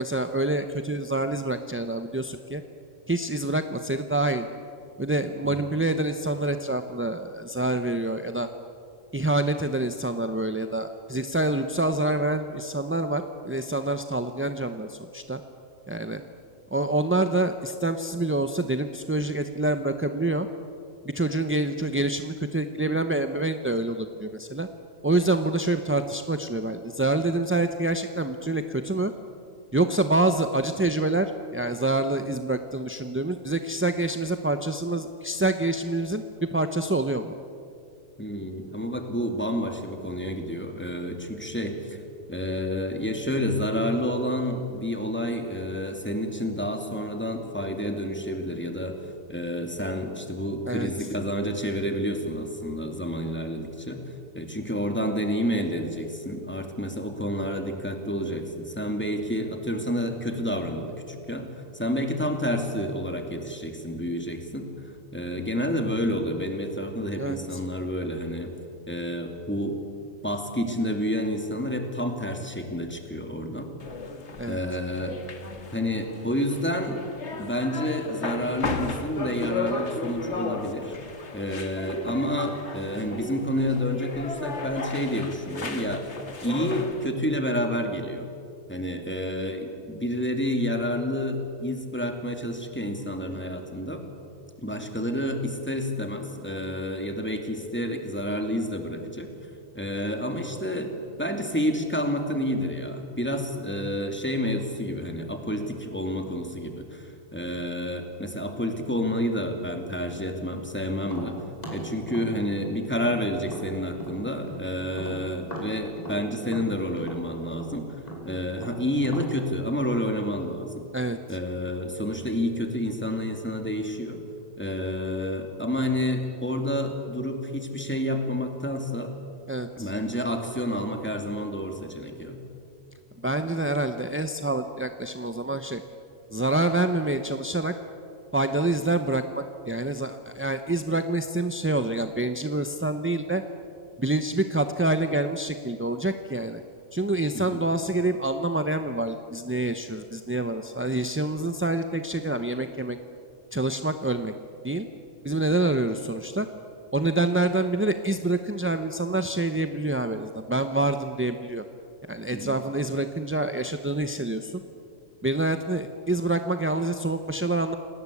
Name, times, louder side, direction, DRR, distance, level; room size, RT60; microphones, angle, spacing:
voice 1, 0.0-2.6 3.1-4.5 5.0-8.5 9.1-15.4 15.9-16.2 16.7-20.5 21.0-24.7 25.0-29.1 29.7-37.3 50.7-50.9 67.2-67.6 74.4-74.6 120.9-121.4 129.5-129.9 133.2-135.8 136.3-137.7 138.3-143.4 144.0-146.6 146.9-153.0 153.5-154.3 154.6-154.9 155.2-156.5 156.9-161.6 162.1-164.6 165.2-167.8, right 2 dB, 15° right, 7 dB, 0.5 m, -26 dB
voice 2, 38.2-42.0 42.3-49.0 49.3-54.0 54.3-61.5 61.7-64.7 65.1-68.5 68.9-69.8 70.2-73.7 74.5-75.2 75.7-77.0 77.4-80.9 81.3-86.1 86.4-88.3 88.7-94.0 94.6-99.3 99.7-111.4 111.7-117.8 118.2-120.8 121.3-124.2 124.6-129.1 129.8-132.4 147.3-147.7 162.3-162.5, equal, 10° left, 4 dB, 2.6 m, -29 dB
sound 1, 73.8-87.1, left 3 dB, 55° left, 2.1 m, -35 dB
Tap, 111.0-114.6 114.9-119.3, right 1 dB, 30° left, 5.5 m, -39 dB
28.5 x 19.0 x 8.5 m, 2.6 s
omnidirectional pair, 1.4 m